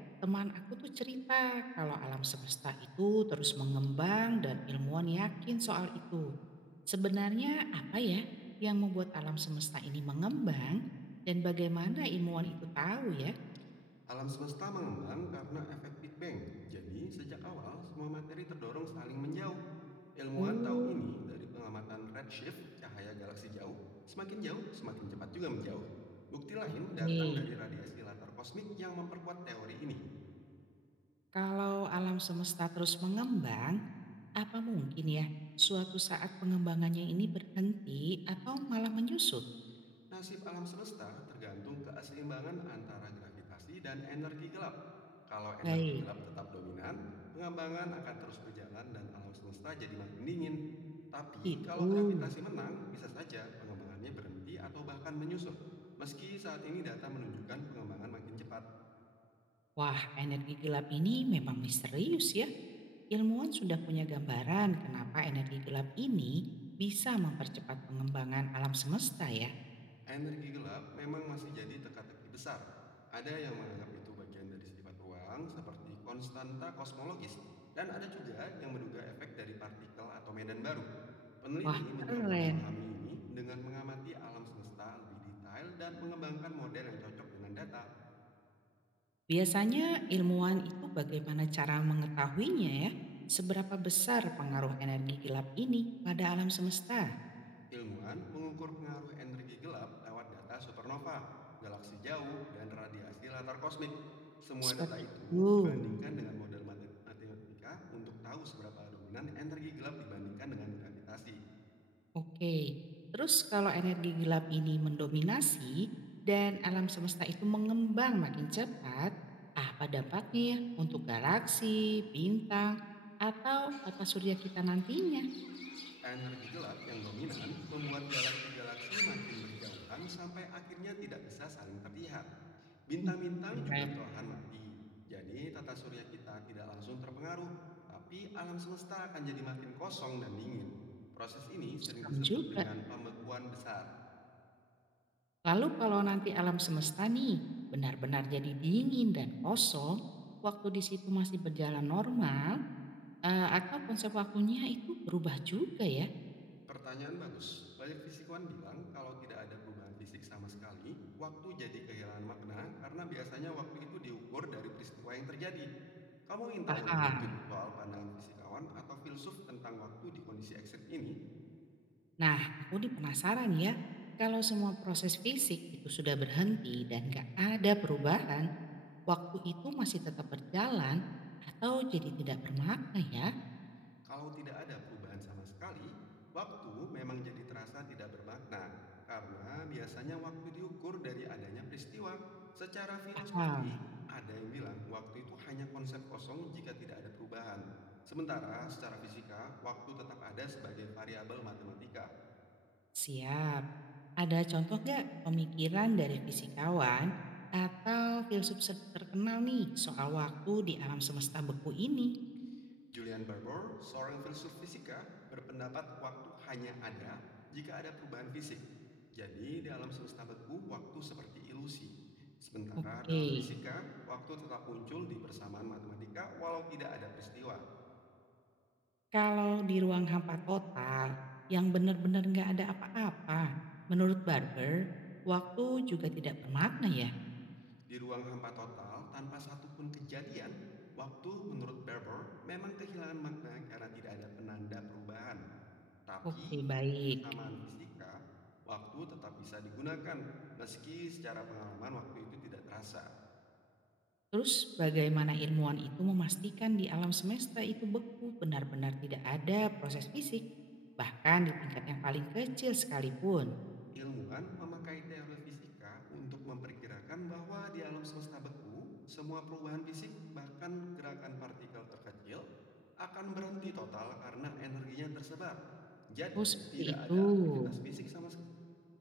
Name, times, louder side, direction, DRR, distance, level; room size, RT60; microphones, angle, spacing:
voice 1, 0.2-0.6 1.0-6.3 6.9-8.2 8.6-10.8 11.3-13.3 20.4-21.0 27.0-27.5 31.3-33.8 34.3-35.3 35.6-39.4 45.6-46.0 51.4-52.3 59.8-62.5 63.1-66.4 66.8-69.5 81.6-81.8 82.1-82.6 89.3-92.9 93.3-97.2 104.6-104.9 105.3-105.9 112.1-112.7 113.1-115.9 116.2-119.1 119.6-122.8 123.2-125.3 133.0-133.1 133.5-133.9 142.1-142.6 145.4-147.4 147.7-150.0 150.4-152.6 153.2-154.8 155.1-156.1 166.7-167.3 172.2-173.8 174.2-175.6 175.8-178.5 179.1-180.0 180.3-181.0 181.4-183.3 193.3-193.8 203.0-203.6 204.2-207.1 207.5-212.2 223.1-223.5 229.1-231.2 231.5-233.5 233.9-234.9 235.2-237.1 246.2-247.2 254.3-260.4 261.0-263.5 276.4-277.7, right 2 dB, 30° right, 10 dB, 0.9 m, -34 dB
voice 2, 14.1-19.6 20.1-23.8 24.2-25.9 26.3-30.0 40.1-44.7 45.3-47.1 47.3-50.6 51.1-55.5 56.0-58.6 70.1-72.7 73.1-77.4 77.7-80.9 81.4-87.9 97.7-101.2 101.6-103.9 104.4-111.4 126.0-132.2 132.6-134.8 135.1-137.5 137.9-140.7 141.2-143.9 156.7-165.7 166.3-171.2 184.0-186.0 186.3-188.7 189.1-192.2 192.6-193.8 194.1-197.7 198.1-202.1 212.9-217.2 217.5-218.6 219.1-222.0 222.4-227.6 237.9-240.6 240.9-245.4 246.1-246.6 247.2-248.2 248.7-250.2 250.6-253.1 263.9-272.5 273.0-275.6 276.1-277.3 277.6-278.4, left 1 dB, 55° left, 0 dB, 2.7 m, -46 dB
Fowl / Bird, 123.7-130.2, left 2 dB, 30° left, 1.1 m, -45 dB
23.5 x 20.0 x 8.0 m, 2.5 s
head